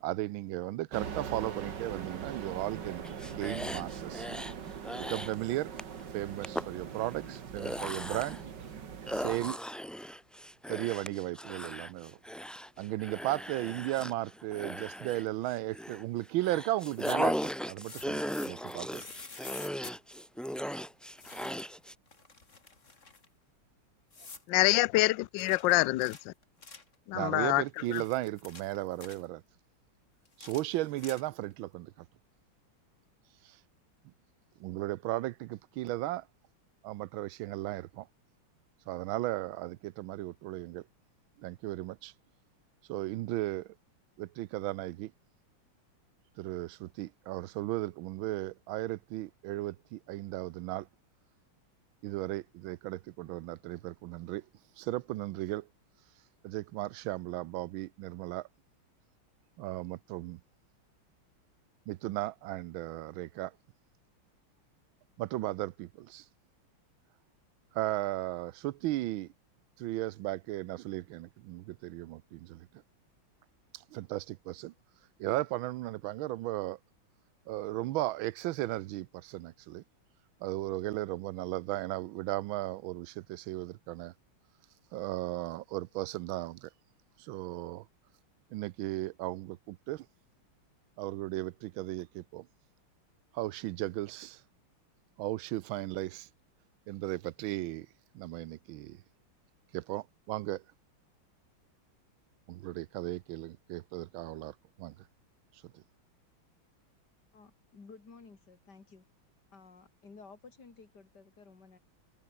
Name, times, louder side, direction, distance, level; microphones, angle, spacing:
voice 1, 0.0-3.1 3.3-4.3 5.0-5.7 6.1-8.4 9.1-9.6 10.7-12.2 12.8-19.0 27.1-29.4 30.4-32.1 33.4-33.6 34.6-36.3 36.8-38.1 38.9-40.8 41.4-42.1 42.9-43.7 44.2-45.1 46.4-50.9 52.0-54.5 54.8-55.7 56.4-58.5 59.6-60.4 61.9-63.5 65.2-66.2 67.7-69.3 69.8-72.7 73.7-74.7 75.2-76.8 77.5-79.8 80.4-84.1 84.9-86.7 87.2-87.9 88.5-90.1 91.0-92.5 93.3-94.4 95.2-96.3 96.9-97.9 98.1-99.0 99.7-100.6 102.5-104.9 105.6-105.8, right 16 dB, 80° right, 1.4 m, -36 dB
sound 1, 0.9-9.5, right 7 dB, 55° right, 2.3 m, -42 dB
sound 2, 3.0-4.5 4.8-5.3 5.8-6.0 6.4-6.7 7.3-8.4 9.1-16.0 16.4-21.9, equal, ahead, 2.7 m, -37 dB
sound 3, 16.8-17.4 17.8-20.0 21.2-21.8 22.1-23.3 24.1-24.5 25.4-26.9 27.7-29.2 30.2-31.5, left 4 dB, 35° left, 3.0 m, -49 dB
voice 2, 24.5-26.3 27.1-27.6 27.9-28.0, left 19 dB, 75° left, 1.2 m, -26 dB
voice 3, 107.3-109.1 109.5-111.8, left 4 dB, 50° left, 4.1 m, -54 dB
omnidirectional pair, 2.3 m